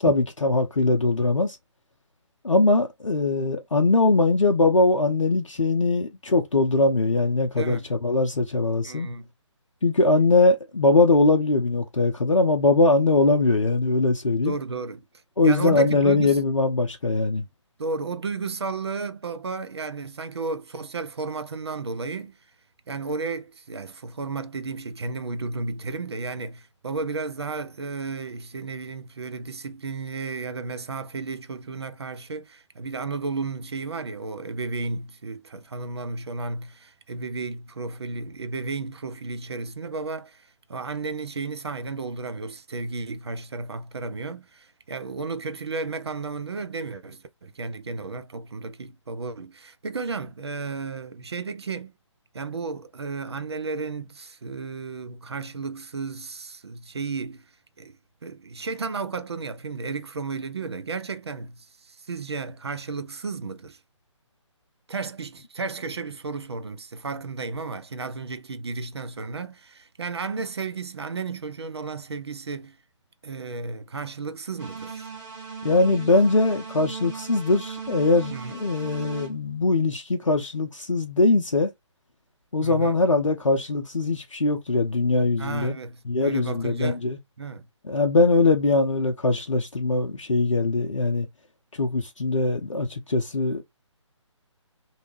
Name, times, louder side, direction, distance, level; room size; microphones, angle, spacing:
voice 1, 0.0-1.6 2.4-9.1 9.8-14.5 15.4-17.5 75.6-81.7 82.5-85.8 86.1-87.2 87.8-91.3 91.7-93.6, left 3 dB, 80° left, 0.6 m, -21 dB
voice 2, 8.8-9.3 14.4-15.0 15.4-16.4 17.8-22.4 22.9-51.9 52.3-57.4 57.8-58.0 58.2-63.8 64.9-72.8 73.2-75.1 78.3-78.5 82.6-83.0 85.4-87.0 87.4-87.7, right 4 dB, 55° right, 0.5 m, -33 dB
sound 1, 74.6-79.3, right 5 dB, 10° right, 1.8 m, -37 dB
3.0 x 2.7 x 3.1 m
figure-of-eight pair, 145°, 16 cm